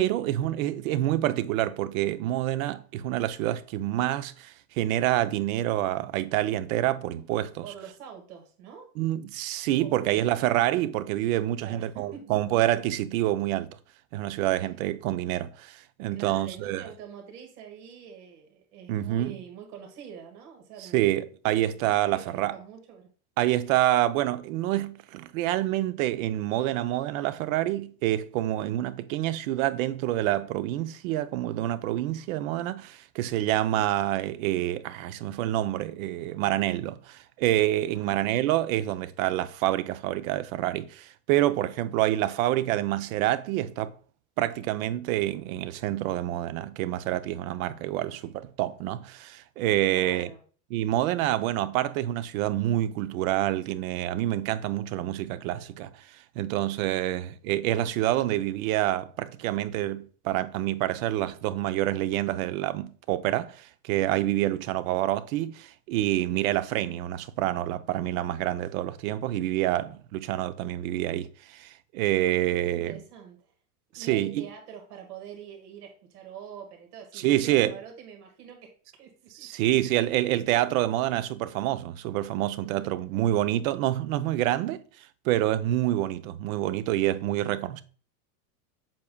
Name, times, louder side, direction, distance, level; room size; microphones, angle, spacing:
voice 1, 0.0-7.6 9.0-13.7 14.1-16.8 18.9-19.4 20.9-22.5 23.4-43.9 44.4-50.3 50.7-73.0 73.9-74.4 77.2-77.8 79.3-87.8, right 14 dB, 65° right, 0.7 m, -27 dB
voice 2, 7.6-8.9 9.8-10.2 11.6-12.4 16.1-21.0 21.9-23.1 37.9-38.5 47.9-48.2 49.8-50.4 55.5-55.7 72.1-73.5 73.9-78.7 79.0-79.8 80.0-80.7 82.6-83.6, right 8 dB, 85° right, 1.9 m, -45 dB
7.5 x 5.8 x 2.3 m
supercardioid pair, 140°, 44 cm